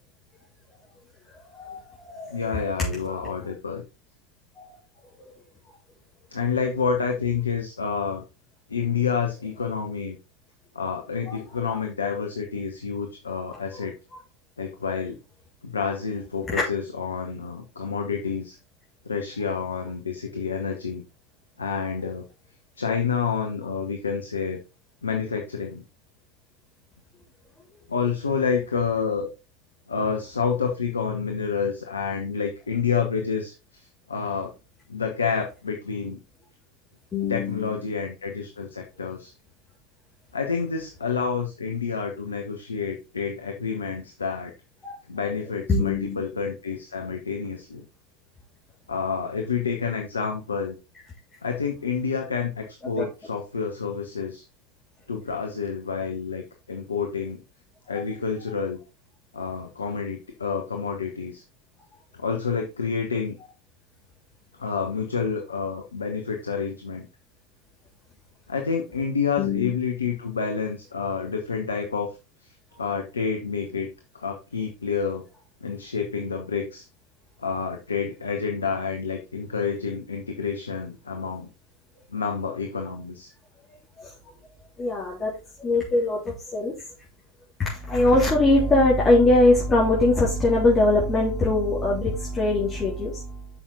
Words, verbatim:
Yeah, yeah, you are audible. And like what I think is uh, India's economy, uh, e- economic diversity is huge uh, asset. Like while Brazil focuses on uh, commodities, Russia on basically energy, and uh, China on uh, we can say manufacturing. Also like uh, uh, South Africa on minerals, and like India bridges uh, the gap between technology and traditional sectors. I think this allows India to negotiate trade agreements that benefits multiple countries simultaneously. Uh, if we take an example, I think India can export software services to Brazil while like importing agricultural uh, commodity, uh, commodities. Also like creating uh, mutual uh, benefits arrangement. I think India's ability to balance uh, different type of uh, trade make it a key player in shaping the BRICS uh, trade agenda and like encouraging integration among member economies. Yeah, that's make a lot of sense. I also read that India is promoting sustainable development through uh, BRICS trade initiatives.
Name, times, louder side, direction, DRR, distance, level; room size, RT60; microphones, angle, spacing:
voice 1, 1.5-2.4 4.6-4.7 5.2-5.3 11.3-11.4 11.7-11.8 13.5-13.6 16.5-16.6 37.1-37.7 44.8-45.0 45.7-46.2 53.0-53.1 57.9-58.0 69.4-69.7 84.0-84.1 84.8-86.7 87.6-93.5, left 2 dB, 20° left, -5 dB, 3.2 m, -22 dB
voice 2, 2.3-3.8 6.3-8.2 8.7-10.2 10.7-13.9 14.6-15.2 15.6-18.6 19.0-21.0 21.6-22.2 22.8-24.6 25.0-25.8 27.9-29.3 29.9-34.5 34.9-36.2 37.3-39.3 40.3-44.5 45.1-47.8 48.9-50.7 51.4-54.4 55.1-56.4 56.7-57.4 57.9-58.8 59.3-61.4 62.1-63.3 64.6-67.1 68.5-72.5 72.8-73.9 74.1-75.2 75.6-76.8 77.4-81.5 82.1-83.3, left 5 dB, 80° left, 4 dB, 1.1 m, -28 dB
8.1 x 6.2 x 4.0 m, 0.30 s
figure-of-eight pair, 85°, 0 cm